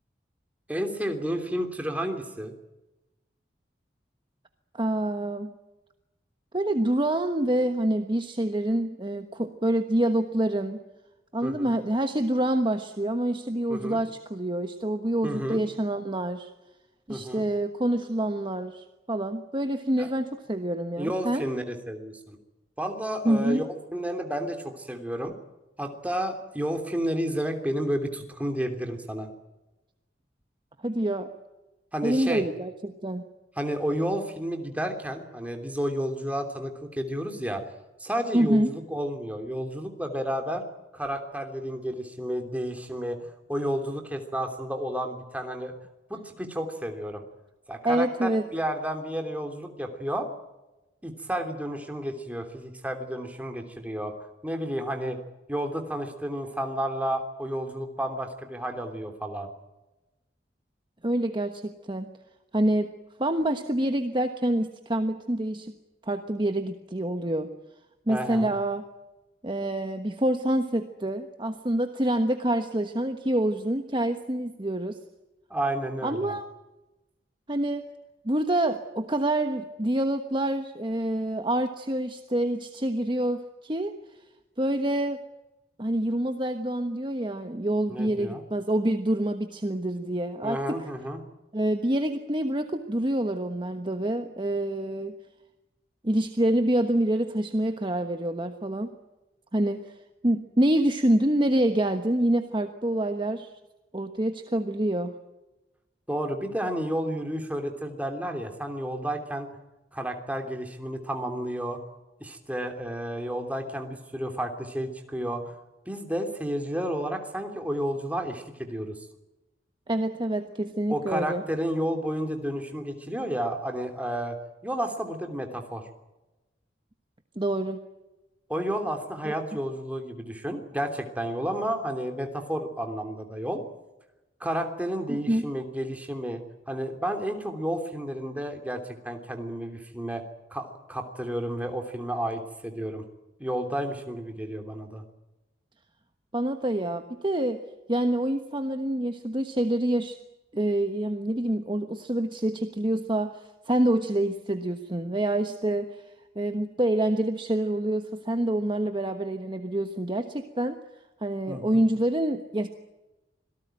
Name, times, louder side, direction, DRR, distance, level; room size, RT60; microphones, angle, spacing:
voice 1, 0.7-2.5 11.4-11.7 13.7-14.0 15.2-15.6 17.1-17.4 20.0-20.1 21.0-22.4 22.8-25.3 25.8-29.3 31.9-32.4 33.6-37.6 38.0-40.6 40.9-43.2 43.5-45.7 46.1-47.2 47.7-50.3 51.0-54.1 54.4-55.2 55.5-59.5 68.1-68.5 75.5-76.3 87.9-88.4 90.4-91.2 106.1-109.5 109.9-111.8 112.2-115.4 115.9-119.0 120.9-124.3 124.6-125.8 128.5-133.6 134.4-140.2 140.5-143.0 143.4-145.0 161.5-161.8, equal, 10° right, 4 dB, 3.2 m, -31 dB
voice 2, 4.7-5.5 6.5-10.8 11.3-16.5 17.1-21.4 23.2-23.6 30.8-31.3 32.0-33.2 38.3-38.7 47.8-48.5 61.0-62.1 62.5-62.9 63.2-65.7 66.1-67.5 68.1-68.8 69.4-75.0 76.0-76.4 77.5-77.9 78.2-83.9 84.6-85.2 85.8-90.9 91.5-95.1 96.0-98.9 99.5-99.8 100.2-103.5 103.9-105.1 119.9-121.4 127.4-127.8 129.2-129.4 135.1-135.5 146.3-147.6 147.9-150.2 150.5-156.0 156.3-160.8 161.2-162.7, right 1 dB, 25° right, 7 dB, 1.2 m, -26 dB
26.5 x 18.0 x 9.1 m, 1.0 s
head